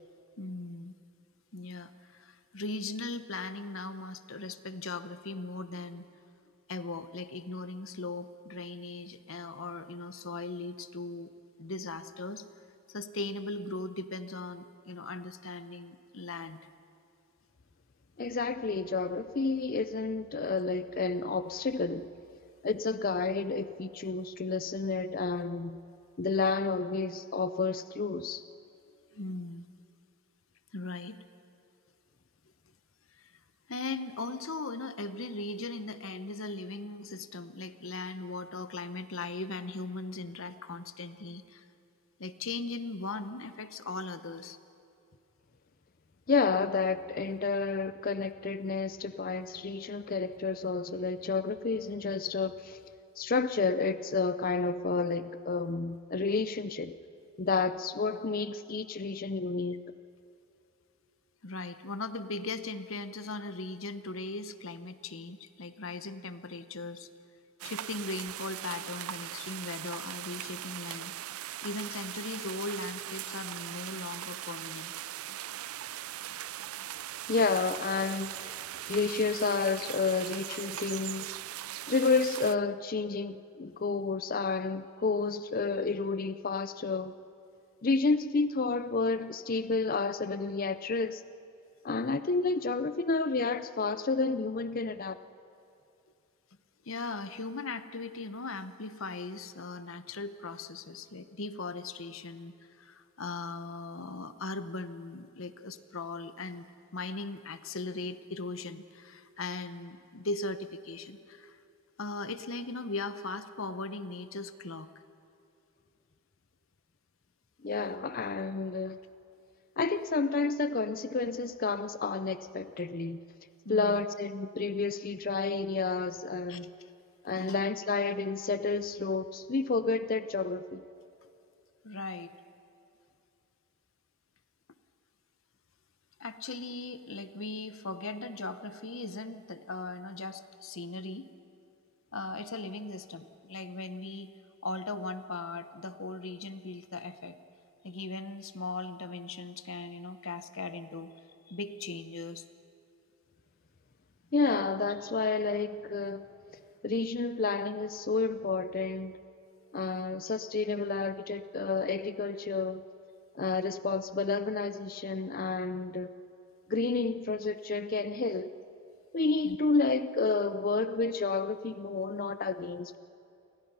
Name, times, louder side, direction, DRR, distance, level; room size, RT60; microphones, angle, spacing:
voice 1, 0.4-0.9 1.5-6.1 6.7-11.3 11.6-12.5 12.9-16.6 29.1-29.7 30.7-31.2 33.2-33.3 33.7-41.6 42.2-44.6 61.4-67.1 67.6-71.1 71.6-74.9 96.8-111.6 112.0-114.9 123.6-124.0 126.5-126.6 127.4-127.6 131.8-132.3 136.2-141.3 142.1-144.3 144.6-147.4 147.8-151.1 151.5-152.4 169.4-169.6, left 3 dB, 70° left, 12 dB, 1.0 m, -39 dB
voice 2, 18.2-22.1 22.6-25.8 26.2-28.4 46.3-52.8 53.2-57.0 57.4-59.8 77.3-78.6 78.9-81.3 81.9-87.1 87.8-91.2 91.8-95.2 117.6-119.0 119.8-123.2 123.7-126.7 127.2-130.8 154.3-156.2 156.8-159.1 159.7-162.8 163.3-166.1 166.7-168.5 169.1-173.0, left 4 dB, 40° left, 13 dB, 0.5 m, -30 dB
sound 1, 67.6-82.5, right 13 dB, 90° right, 0.5 m, -40 dB
29.5 x 24.0 x 5.6 m, 2.6 s
head